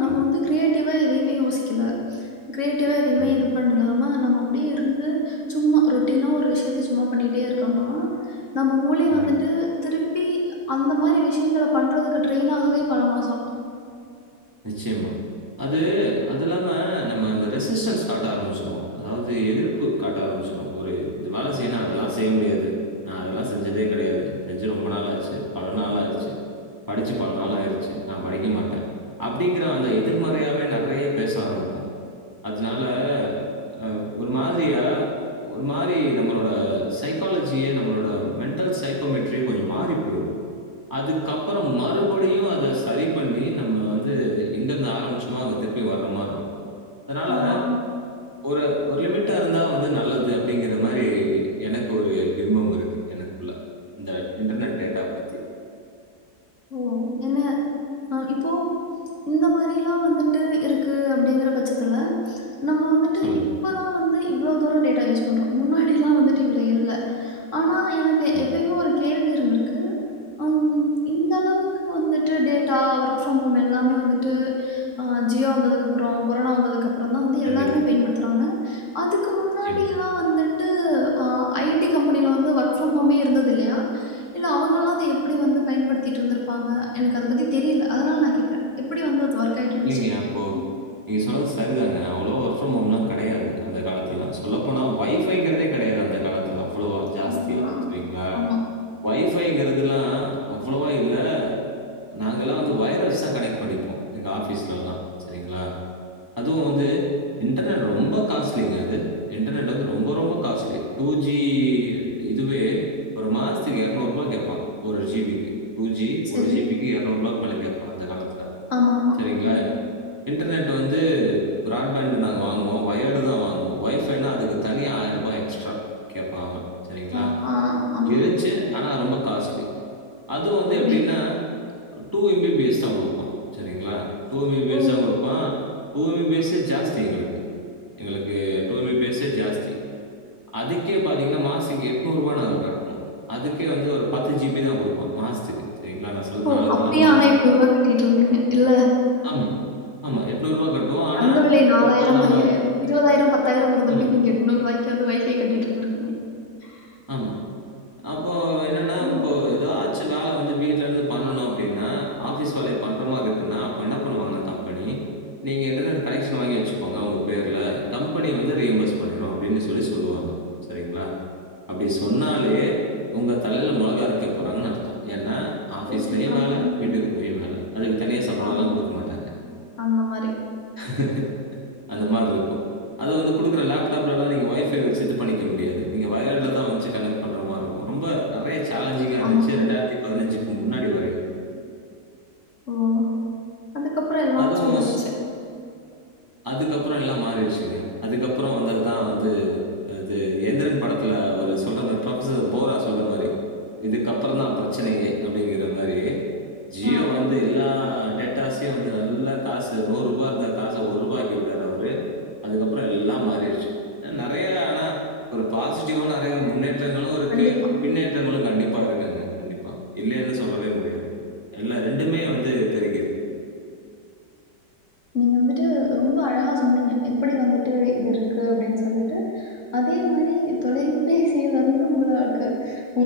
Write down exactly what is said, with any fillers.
நம்ம வந்து கிரியேட்டிவா எதையுமே யோசிக்கல. கிரியேட்டிவா எதையுமே இது பண்ணாம நம்ம அப்படியே இருந்து சும்மா ரொட்டீனா ஒரு விஷயத்த சும்மா பண்ணிகிட்டே இருக்கோம்னா, நம்ம மூளை வந்துட்டு திருப்பி அந்த மாரி விஷயங்கள பண்றதுக்கு ட்ரெயின் ஆகவே பல மாசம் ஆகும். நிச்சயமா. அது அது இல்லாம நம்ம இந்த ரெசிஸ்டன்ஸ் காட்ட ஆரம்பிச்சுருவோம். அதாவது எதிர்ப்பு காட்ட ஆரம்பிச்சுருவோம். ஒரு இந்த வேலை செய்யணும் அதெல்லாம் செய்ய முடியாது. நான் அதெல்லாம் செஞ்சதே கிடையாது. செஞ்சு ரொம்ப நாள் ஆச்சு. பல நாள் ஆச்சு. படிச்சு பல நாள் ஆயிருச்சு. நான் படிக்க மாட்டேன். அப்படிங்கிற அந்த எதிர்மறையாவே நெறைய பேச ஆரம்பிப்போம். அதனால அ ஒரு மாதிரியா ஒரு மாரி நம்மளோட சைக்காலஜியே, நம்மளோட மென்டல் சைக்கோமெட்ரியே கொஞ்சம் மாறி போயிடும். அதுக்கப்புறம் மறுபடியும் அத சரி பண்ணி நம்ம வந்து எங்கருந்து ஆரம்பிச்சோமோ அங்க திருப்பி வர்ற மாரி இருக்கும். அதனால ஆமா. ஒரு ஒரு லிமிட்டா இருந்தா வந்து நல்லது அப்படிங்கிற மாரி எனக்கு ஒரு பிம்பம் இருக்கு எனக்குள்ள. இந்த இன்டர்நெட் டேட்டா பத்தி. ஓ! என்ன அ இப்போ இந்த மாரிலாம் வந்துட்டு இருக்கு அப்படிங்கிற பட்சத்தில, நம்ம வந்துட்டு சொல்லுங்க. இப்ப தான் வந்து இவ்வளோ தூரம் டேட்டா யூஸ் பண்றோம். முன்னாடிலாம் வந்துட்டு இவ்வளோ இல்ல. ஆனா எனக்கு எப்பயுமே ஒரு கேள்வி இருந்திருக்கு. அம் இந்த அளவுக்கு வந்துட்டு டேட்டா, ஒர்க் ஃப்ரம் ஹோம் எல்லாமே வந்துட்டு அ ஜியோ வந்ததுக்கப்புறம், கொரோனா வந்ததுக்கப்புறம் தான் வந்து எல்லாருமே கண்டிப்பா. பயன்படுத்துறாங்க. அதுக்கு நிச்சயமா. முன்னாடிலாம் வந்துட்டு அ ஐடி கம்பெனில வந்து ஒர்க் ஃப்ரம் ஹோமே இருந்தது இல்லையா? இல்ல அவங்கலாம் அத எப்படி வந்து பயன்படுத்திட்டு இருந்திருப்பாங்க? எனக்கு அத பத்தி தெரியல. அதனால நான் கேட்கிறேன். எப்படி வந்து அது ஒர்க் ஆயிட்டு இருந்துச்சு? இல்லைங்க. அப்போ நீங்க சொல்றது சரிதாங்க. அவ்வளோ வொர்க் ஃப்ரம் ஹோம்லாம் கிடையாது அந்த காலத்துலலாம். சொல்லப்போனா வைஃபைங்கிறதே கிடையாது அந்த காலத்துல. அவ்வளவா ஜாஸ்தியா ஆமா, சரிங்களா? ஆமா. வைஃபைங்கிறதுலாம் அவ்வளவா இல்ல. நாங்கலாம் வந்து வயர்லெஸ் தான் கனெக்ட் பண்ணிப்போம். எங்க ஆஃபீஸ்லலாம். சரிங்களா? அதுவும் வந்து இன்டர்நெட் ரொம்ப காஸ்ட்லிங்க அது. இன்டர்நெட் வந்து ரொம்ப ரொம்ப காஸ்ட்லி. டூ ஜி இதுவே ஒரு மாசத்துக்கு ரூ. இருநூறு கேட்பான். ஒரு ஜிபிக்கு. டூ ஜி ஒரு சரி. ஜிபிக்கு ரூ. இருநூறு மேல கேட்பான் அந்த காலத்துல. ஆமாமா. சரிங்களா? இன்டர்நெட் வந்து பிராட்பேண்ட் நாங்க வாங்குவோம். வயர்டு தான் வாங்குவோம். வைஃபைனா அதுக்கு தனியா ரூ. ஆயிரம் எக்ஸ்ட்ரா கேட்பான் அவன். ஆ, சரிங்களா? ஆ, ஆமா. இருந்துச்சு. ஆனா ரொம்ப காஸ்ட்லி. அதுவும் வந்து புரியுது. எப்படின்னா, டூ எம்பிபிஎஸ் தான் குடுப்பான். சரிங்களா? டூ ஓ! எம்பிபிஎஸ் தான் குடுப்பான். டூ எம்பிபிஎஸ்ஸே ஜாஸ்தி எங்களுக்கு. எங்களுக்கு டூ எம்பிபிஎஸ்ஸே ஜாஸ்தி. அதுக்கே பார்த்தீங்கன்னா, மாசத்துக்கு ரூ. எண்ணூறு நாங்க கட்டணும். அதுக்கே வந்து ஒரு பத்து ஜிபி தான் குடுப்பான் மாசத்துக்கு. சரிங்களா? நான் ஓ! சொல்றது நல்ல அப்பயே ஆனா ரூ. எண்ணூறு கட்டிட்டு இருந்தீங்க. இல்ல ஆமா. ஆமா. ரூ. எண்ணூறு கட்டுவோம். ஆனா, தங்க விலை இப்போ நாலாயிரம், நம்ம ஐயாயிரம் இருபதாயிரம், பத்தாயிரம் ம். இருந்தப்ப நீங்க ரூ. எண்ணூறு வந்து வைஃபை கட்டிட்டு இருந்திருக்கீங்க. ஆமா. அப்போ என்னன்னா, இப்போ ஏதாச்சும் வேலை வந்து வீட்ல இருந்து பண்ணணும் அப்டின்னா, ஆஃபீஸ் வேலைய பண்ற மாரி இருக்குன்னா, அப்ப என்ன பண்ணுவாங்கன்னா கம்பெனி, நீங்க இன்டர்நெட் கனெக்ஷன் வாங்கி வச்சுக்கோங்க உங்க பேர்ல. கம்பெனி வந்து ரீஇம்பர்ஸ் பண்ணிரும் அப்டின்னு சொல்லி சொல்லுவாங்க. சரிங்களா? அப்டி சொன்னாலே, உங்க தலையில மொளகா அரைக்க போறாங்கன்னு அர்த்தம். ஏன்னா, ஆஃபீஸ்லயும் வேல, ஆமா, வீட்டுக்கு போயும் வேல. அதுக்கு தனியா சம்பளம்லாம் ஆமா. குடுக்க மாட்டாங்க. அந்த மாரி. அந்த மாரி இருக்கும். அது வந்து குடுக்குற லேப்டாப்லலாம் நீங்க வைஃபை வச்சு இது பண்ணிக்க முடியாது. நீங்க வயர்ல தான் வச்சு கனெக்ட் பண்ற மாரி இருக்கும். ரொம்ப நெறைய சேலஞ்சிங்கா ஆமா. இருந்துச்சு இரண்டாயிரத்து பதினைந்துக்கு முன்னாடி வரையும். ஓ! அதுக்கப்புறம் எல்லாம் அதுவும் ஸ் சுலபமாச்சு. அதுக்கப்புறம் எல்லாம் மாறிடுச்சுங்க. அதுக்கப்புறம் வந்தது தான் வந்து இது எந்திரன் படத்துல அவரு சொல்ற மாரி புரொஃபசர் போரா சொல்ற மாரி, "இதுக்கப்புறம் தான் பிரச்சனையே" அப்படிங்கிற மாரி, ஆ. ஜியோ வந்து எல்லா டேட்டாஸையும் வந்து நல்ல காசு ரூ. நூறு இருந்த காச ரூ. ஒரு ஆக்கி விட்டாரு அவரு. அதுக்கப்புறம் எல்லாம் மாறிடுச்சு. நெறைய ஆனா ஒரு பாசிட்டிவா நெறைய முன்னேற்றங்களும் இருக்கு. கண்டிப்பா. பின்னேற்றங்களும் கண்டிப்பா இருக்குங்க. கண்டிப்பா. இல்லைன்னு சொல்லவே முடியாது. எல்லாம் ரெண்டுமே வந்து பெருகிருக்கு. நீங்க வந்துட்டு ரொம்ப அழகா சொன்னீங்க. எப்படி வந்துட்டு இது இருக்கு அப்படின்னு சொல்லிட்டு. அதே மாரி தொலைபேசி வந்து உங்களுக்கு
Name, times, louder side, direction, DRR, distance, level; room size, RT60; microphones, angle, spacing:
voice 1, 0.0-2.2 2.5-8.1 8.5-13.5 47.3-47.8 56.7-57.7 58.1-58.8 59.3-69.9 70.4-90.0 97.3-97.8 98.3-98.7 106.6-106.7 116.3-116.6 118.7-119.6 127.1-128.2 130.8-131.0 134.7-135.0 146.4-149.0 151.2-156.2 156.6-156.8 159.0-159.3 175.9-176.7 178.4-178.8 179.8-180.3 189.0-189.5 192.7-193.1 193.7-195.0 206.8-207.4 217.3-217.7 225.1-233.0, left 1 dB, 50° left, -2 dB, 1.5 m, -21 dB
voice 2, 14.6-15.2 15.6-22.7 23.0-26.4 26.9-28.8 29.2-31.9 32.4-33.4 33.7-35.1 35.4-40.3 40.9-46.4 47.1-47.6 48.4-53.6 54.0-55.4 63.2-63.5 68.3-68.5 77.4-77.7 79.6-79.9 89.8-90.6 91.1-98.4 99.0-101.5 102.1-105.0 105.3-105.7 106.4-107.1 107.4-112.9 113.1-115.5 115.8-118.5 119.2-119.7 120.3-125.8 126.1-126.6 126.9-127.3 128.1-129.7 130.3-131.4 132.0-133.3 133.5-135.6 135.9-137.4 138.0-139.8 140.5-143.0 143.3-147.2 149.2-149.6 150.0-151.5 151.8-152.6 153.9-154.1 157.1-157.4 158.0-165.0 165.4-170.3 170.7-171.1 171.7-172.8 173.1-179.3 180.8-181.3 181.9-182.6 183.0-191.2 194.4-194.9 196.4-203.3 203.8-206.2 206.7-212.0 212.4-213.7 214.0-215.0 215.3-221.1 221.5-223.1, equal, 15° right, -4 dB, 1.3 m, -24 dB
11.5 x 5.3 x 7.1 m, 2.4 s
omnidirectional pair, 1.8 m